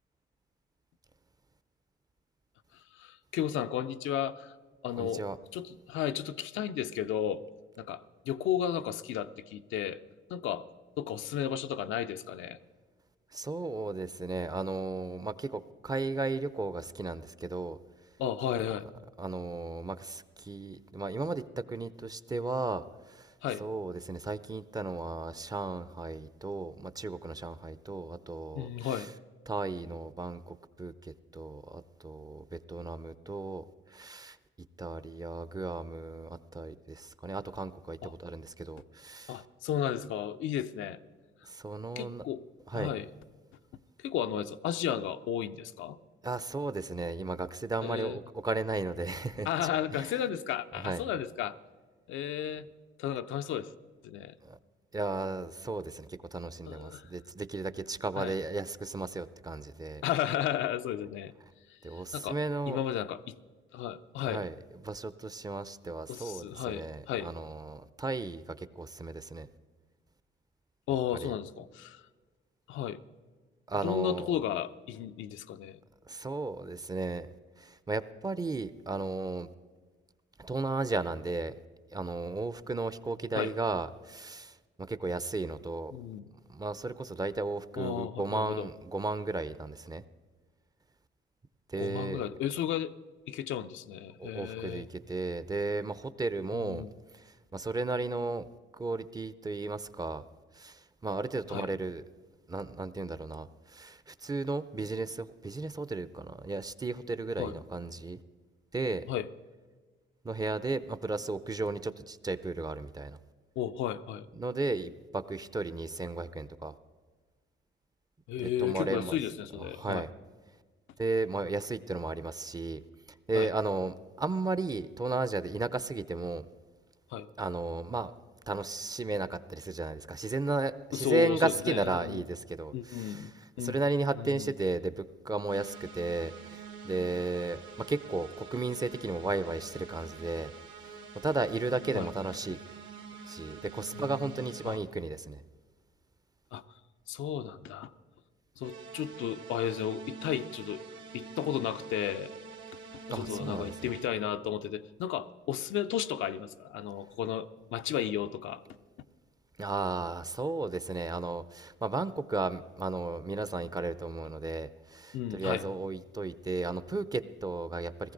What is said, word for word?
ケイゴさん、こんにちは。あの、こんにちは。ちょっと、はい、ちょっと聞きたいんですけど、なんか、旅行がなんか好きだって聞いて、なんか、どっかおすすめの場所とかないですかね。そうですね。あのーまあ、結構海外旅行が好きなんですけど、あ、はいはい。あのーまあ、好き、まあ、今まで行った国としては、はい。そうですね。最近行ったのは上海と、まあ、中国の上海と、あとうん、はい。タイのバンコク、プーケット、あとベトナムとイタリア、グアムあたりですかね。あと韓国は行ったあ、ことあるんですけど、あ、そうなんですか。いいですね。そのな、結構、はい。はい。結構あの、あれですアジアが多いんですか？あ、そうですね。今学生であんまりお、えお金ないのでちああ、学生なんですか？あ、はい。そうなんですか。えー、たなんか楽しそうですね。いやー、そうですね。結構楽しんでます。で、できるだけ近場はい。で安く済ませようって感じで。そうですね。で、おすすなんか、めの、今までなんか、い、はい、はい。はい、場所としましては、おすす、そうですはい、ね。はい。あの、タイが結構おすすめですね。ああ、やっぱり。そうなんですか。はい。あどんなところの、がいい、いいんですかね。そうですね。まあ、やっぱり、あの、東南アジアなんで、あの、往復の飛行機はい。代が、まあ、結構安いのと、うん。まあ、それこそ大体往復ああ、5万、なるほど。ごまんぐらいなんですね。ごまんぐらい。で、え、それがいけちゃうんですね。お往復で行へけて、で、まあ、ホテルえ。うも、ん。まあ、それなりのクオリティといいますか、まあ、ある程度泊はい。まれる、なん、なんて言うんだろうな、普通のビジネス、ビジネスホテルかな、いや、シティホテルぐらいはい。の感じで、はい。の部屋で、まあ、プラス屋上にちょっとちっちゃいプールがあるみたいな。お、はい、はい。ので、一泊一人にせんごひゃくえんとかで泊ええ、結構まれます。安いですね、それ。はい。はい。で、まあ、安いってのもありますし、で、はい。あの、あんまり東南アジアで田舎すぎても、はい。あの、まあ、楽しめなかったりするじゃないですか。自然な、自そう、然が好きなそうですね。らいいですけど、うん。うん。それなりに発展してうん。て、で、物価も安くて、で、まあ、結構国民性的にもワイワイしてる感じで、ただいるだけでもはい。楽しいし、で、コスパが本当に一番いい国ですね。あ、そうなんだ。そう、ちょっと、あれですよ、タイ、ちょっと行ったことなくて、ちょあ、っとなんか行っそうなんですね。てみたいなと思ってて、なんかおすすめの都市とかありますか？あの、ここの街はいいよとか。ああ、そうですね。あの、まあ、バンコクは、あの、皆さん行かれると思うので、うん、とりあはい。えず置いといて、あの、プーケットがやっぱり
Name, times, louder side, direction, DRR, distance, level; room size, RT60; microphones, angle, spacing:
voice 1, 2.9-4.5 4.8-5.2 5.5-7.4 7.8-10.0 10.3-10.6 11.0-12.6 18.2-18.9 23.4-23.6 28.5-29.1 38.0-38.1 39.3-41.0 42.0-42.4 42.7-43.1 44.0-46.0 47.8-48.2 49.4-51.5 52.1-52.7 53.0-53.7 54.0-54.3 56.7-57.1 58.2-58.3 60.0-61.3 61.9-62.4 62.7-63.4 63.7-64.4 66.1-67.3 70.9-72.0 72.7-73.0 73.8-75.8 83.3-83.5 85.9-86.3 87.8-88.7 91.8-92.9 93.3-94.9 96.5-96.9 101.5-101.7 107.4-107.5 109.1-109.3 113.6-114.3 118.3-120.1 123.3-123.5 127.1-127.3 130.9-132.2 132.7-133.8 134.2-134.5 141.9-142.1 143.9-144.1 144.6-144.8 146.5-146.6 147.1-147.9 148.6-150.8 151.1-152.3 153.1-158.6 165.1-165.7, left 10 dB, 80° left, 10 dB, 0.5 m, -34 dB
voice 2, 5.0-5.4 13.3-17.8 19.2-22.8 23.1-23.3 23.6-29.1 29.5-33.6 33.9-34.4 34.8-39.4 41.5-42.2 42.7-42.9 46.2-49.5 49.9-50.1 50.8-51.0 54.4-54.6 54.9-60.0 61.8-62.8 64.2-64.5 64.8-69.5 71.2-71.3 73.7-74.3 76.1-77.3 77.6-79.5 80.4-81.5 81.9-85.9 86.5-90.0 91.7-92.2 94.2-96.8 97.2-98.5 98.8-100.2 100.6-102.0 102.5-108.2 108.7-109.0 110.2-113.2 114.4-116.7 118.4-119.2 119.8-120.1 121.0-122.8 123.3-126.5 127.4-128.1 128.5-133.3 133.6-140.5 140.8-142.6 143.3-145.4 153.1-153.7 159.6-168.1, right 3 dB, 20° right, 14 dB, 0.5 m, -34 dB
sound 1, 135.5-144.8 148.6-154.1, right 5 dB, 75° right, 1.8 m, -46 dB
17.5 x 14.5 x 3.9 m, 1.4 s
cardioid pair, 90°, 20 cm